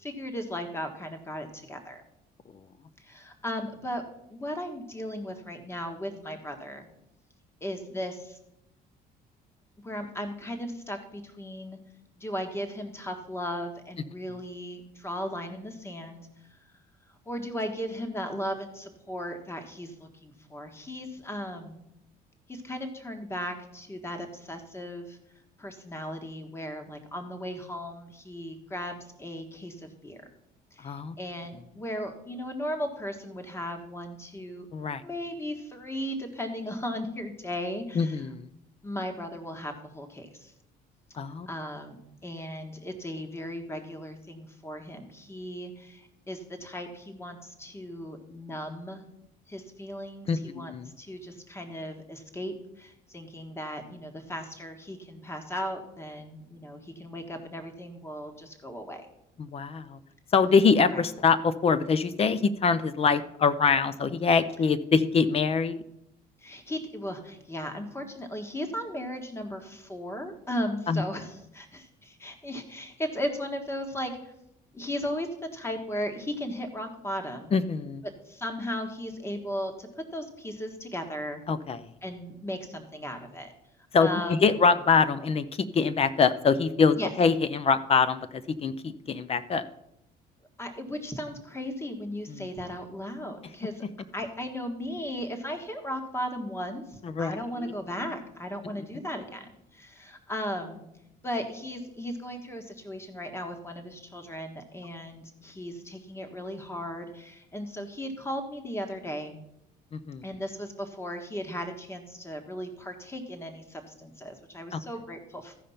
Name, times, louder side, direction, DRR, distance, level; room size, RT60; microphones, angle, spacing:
voice 1, 0.0-2.0 3.0-4.0 4.3-6.9 7.6-8.4 9.8-11.8 12.2-16.3 17.2-21.9 22.5-25.2 25.6-30.3 30.7-34.7 34.9-38.1 38.8-40.5 41.5-49.0 49.5-59.1 60.9-61.0 66.4-74.3 74.7-77.5 78.0-81.4 82.0-83.5 84.0-84.4 87.0-87.1 90.6-93.8 94.1-100.9 101.2-109.4 110.2-115.6, equal, 15° left, 6 dB, 1.5 m, -36 dB
voice 2, 30.8-31.2 34.7-35.0 37.9-38.5 41.2-41.5 50.3-50.9 59.4-60.0 60.3-65.8 70.9-71.0 77.5-78.0 81.5-81.9 83.9-89.7 92.3-92.5 97.0-97.7 109.9-110.2 114.7-114.8, left 5 dB, 35° left, 15 dB, 0.6 m, -24 dB
14.0 x 5.2 x 5.7 m, 0.82 s
cardioid pair, 110°, 17 cm